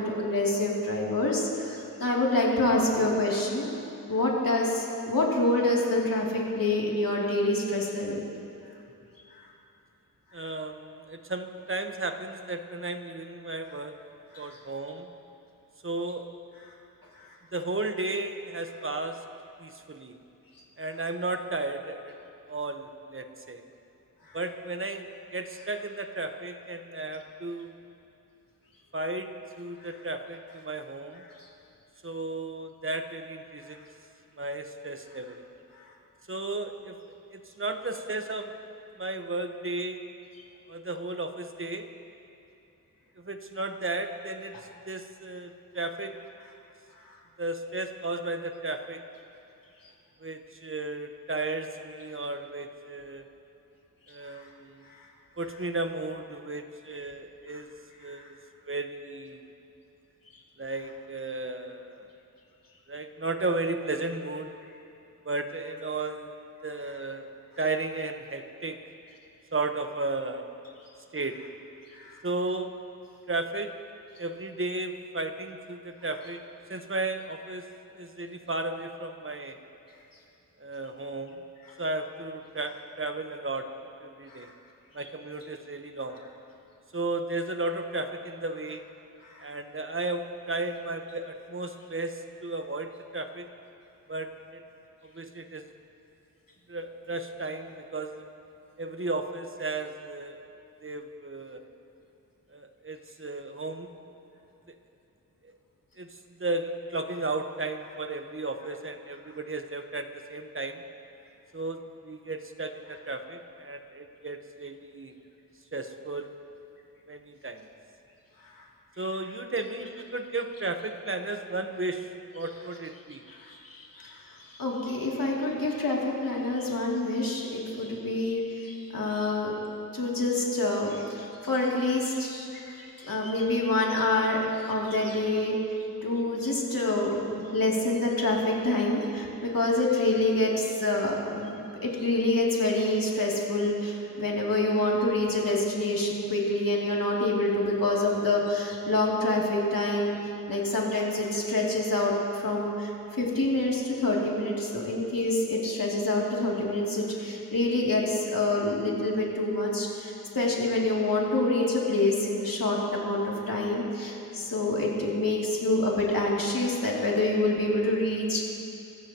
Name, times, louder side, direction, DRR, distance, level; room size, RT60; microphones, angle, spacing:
voice 1, 0.0-3.7 4.1-8.2 9.4-9.5 14.3-14.4 17.2-17.3 24.3-24.4 31.4-31.5 54.3-54.4 54.9-55.1 58.1-58.3 71.9-72.2 84.3-84.5 89.2-89.4 118.6-118.7 123.3-129.5 129.9-135.6 136.0-150.2 150.5-168.5, left 2 dB, 70° left, -4 dB, 3.0 m, -27 dB
voice 2, 10.3-14.0 14.4-15.1 15.8-16.3 17.5-19.2 19.6-20.1 20.8-22.1 22.5-23.6 24.3-27.8 28.9-29.3 29.6-31.2 32.0-33.9 34.4-35.4 36.3-38.5 39.0-40.0 40.7-41.9 43.2-44.5 44.9-46.1 47.4-49.0 50.2-53.2 54.1-54.9 55.4-57.7 58.0-58.4 58.7-59.4 60.6-62.1 62.9-64.5 65.2-66.4 66.6-67.3 67.6-68.8 69.5-70.4 71.1-71.4 72.2-72.7 73.3-73.7 74.2-76.4 76.7-77.7 77.9-79.6 80.6-81.4 81.8-83.7 84.0-84.5 84.9-86.2 86.9-88.8 89.4-93.5 94.1-94.6 95.0-95.6 96.7-98.3 98.8-100.4 100.8-101.6 102.5-103.9 106.0-110.8 111.5-115.1 115.7-116.3 117.1-117.7 119.0-123.2, right 2 dB, 35° right, 6 dB, 1.2 m, -34 dB
28.5 x 14.5 x 3.0 m, 2.7 s
wide cardioid pair, 55°, 35 cm